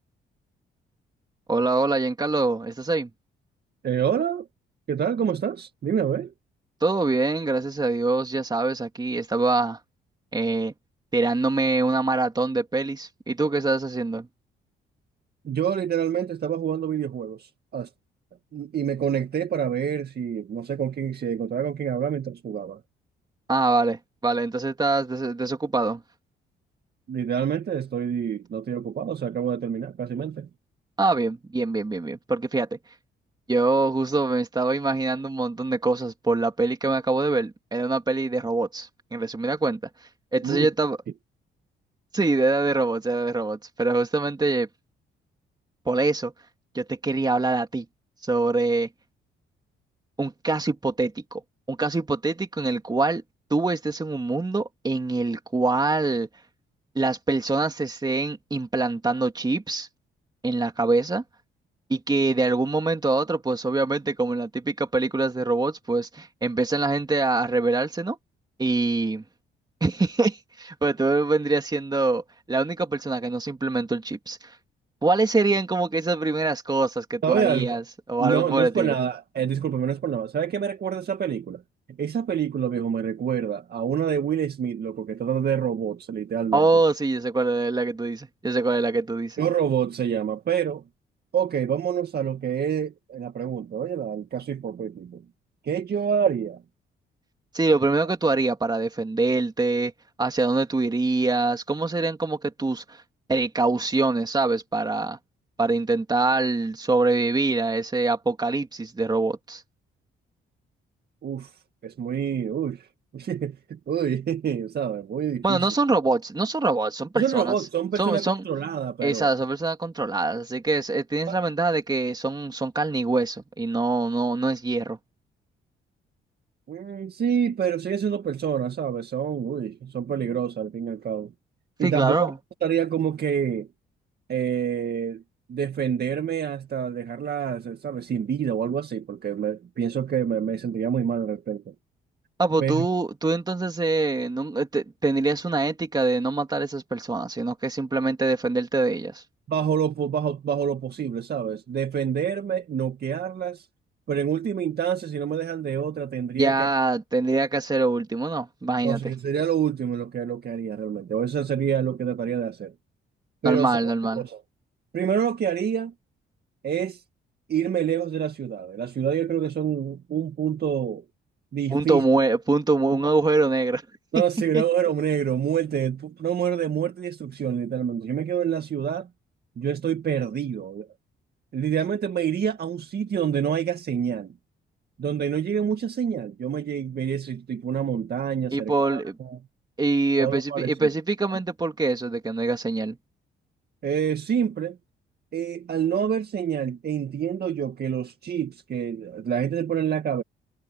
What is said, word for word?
Hola, hola, Giancarlo, ¿estás ahí? Eh, hola, ¿qué tal? ¿Cómo estás? Dime, a ver. Todo bien, gracias a Dios, ya sabes, aquí estaba eh, tirándome una maratón de pelis. ¿Y tú qué estás haciendo? Yo literalmente estaba jugando videojuegos hasta- y me conecté para ver si, no sé con quién, si encontraba con quién hablar mientras jugaba. Ah, vale, vale, entonces estás des- desocupado. Literalmente estoy, no estoy ocupado, o sea, acabo de terminar, casi mente. Ah, bien, bien, bien, bien, bien, porque fíjate, yo justo me estaba imaginando un montón de cosas por la peli que me acabo de ver. Era una peli de robots, en resumida cuenta. Entonces yo Mm, estaba, sí. sí, era de robots, era de robots, pero justamente por eso yo te quería hablar a ti sobre un caso hipotético, un caso hipotético en el cual tú estés en un mundo en el cual las personas se estén implantando chips en la cabeza y que de algún momento a otro, pues obviamente como en las típicas películas de robots, pues empiezan la gente a rebelarse, ¿no? Y pues tú vendrías siendo la única persona que no se implementó el chips. ¿Cuáles serían como que esas primeras cosas que tú ¿Sabe algo? harías o algo No, no por el es por estilo? nada, eh, discúlpame, no es por nada. ¿Sabe qué me recuerda esa película? Esa película, viejo, me recuerda a una de Will Smith, loco, que trata de robots, literalmente. Oh, sí, yo sé cuál es la que tú dices. Yo sé cuál es la que tú dices. Yo Robot se llama, pero, ok, vámonos a lo que es la pregunta, oye, la- el caso hipotético. ¿Qué yo haría? Sí, lo primero que tú harías para defenderte, hacia dónde tú irías, cómo serían como que tus precauciones, ¿sabes? Para, para intentar sobrevivir a ese apocalipsis de robots. Uf, es muy, uy, uy, ¿sabes? Muy Bueno, no difícil. son robots, no son robots, son Son robots, personas. son Son, personas son, controladas, pero esas, son personas controladas. Así que es- eh, tienes la pa- ventaja de que son, son carne y hueso y no, no, no es hierro. mm, sí, pero siguen siendo personas, ¿sabes? Son, uy, son peligrosas al fin y al cabo. Y Sí, tampoco me claro. gustaría como que eh, defenderme hasta dejarlas, ¿sabes? Sin vida o algo así, porque me, pienso que me, me sentiría muy mal al respecto. Ah, pues Pero tú, tú entonces eh, nun- eh, te- tendrías una ética de no matar a esas personas, sino que simplemente defenderte de ellas. bajo lo, po- bajo, bajo lo posible, ¿sabes? Defenderme, noquearlas, pero en última instancia, si no me dejan de otra, tendría que... Ya tendría que hacer lo último, ¿no? O sea, Imagínate. sería lo último lo que, lo que haría realmente, o eso sería lo que trataría de hacer. Pero, Normal, ¿sabes qué normal. cosa? Primero lo que haría es irme lejos de las ciudades. Las ciudades yo creo que son un, un punto Punto difícil. mue- punto mu- un agujero negro. No, sí, un agujero negro, muerte, una muerte de muerte y destrucción, literalmente. Yo me quedo en la ciudad, yo estoy perdido. Literalmente me iría a un sitio donde no haya señal, donde no llegue mucha señal. Yo me, lle- me iría a ese tipo una montaña Y cercana por y o algo especifi- parecido. específicamente porque eso de que no haya señal. Eh, simple. Eh, al no haber señal, entiendo yo que los chips que la gente se pone en la cabeza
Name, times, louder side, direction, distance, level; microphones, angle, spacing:
voice 1, 1.5-3.1 6.8-9.8 10.3-10.7 11.1-14.3 23.5-26.0 31.0-32.7 33.5-39.8 40.3-41.0 42.1-44.7 45.8-46.3 46.7-47.8 48.2-48.9 50.2-51.4 51.7-53.2 53.5-56.3 56.9-59.9 60.4-61.2 61.9-68.2 68.6-69.2 69.8-72.2 72.5-74.6 75.0-77.8 78.1-78.9 86.5-89.4 97.5-99.9 100.2-103.0 103.3-105.2 105.6-109.6 115.4-117.7 118.0-118.4 119.0-125.0 131.8-132.3 142.4-149.2 156.4-159.0 163.4-164.2 171.7-173.8 174.5-174.6 188.5-189.1 189.8-193.0, right 3 dB, 20° right, 3.2 m, -24 dB
voice 2, 3.8-4.5 4.9-6.3 15.4-17.9 18.5-22.8 27.1-30.5 40.4-40.7 77.2-77.8 78.2-81.6 82.0-86.7 89.4-90.8 91.3-95.2 95.6-96.6 111.2-111.5 111.8-112.9 113.1-115.7 117.2-119.3 121.3-121.4 126.7-131.3 131.8-132.3 132.6-133.7 134.3-135.2 135.5-141.7 142.6-142.9 149.5-153.7 154.1-156.7 158.8-162.7 163.4-164.4 164.9-165.9 166.6-167.0 167.5-171.0 171.5-172.0 172.9-173.0 174.1-179.1 179.6-180.9 181.5-184.3 185.0-189.4 190.2-190.9 191.3-191.4 193.8-194.8 195.3-200.2, right 8 dB, 55° right, 2.0 m, -27 dB
cardioid pair, 90°, 20 cm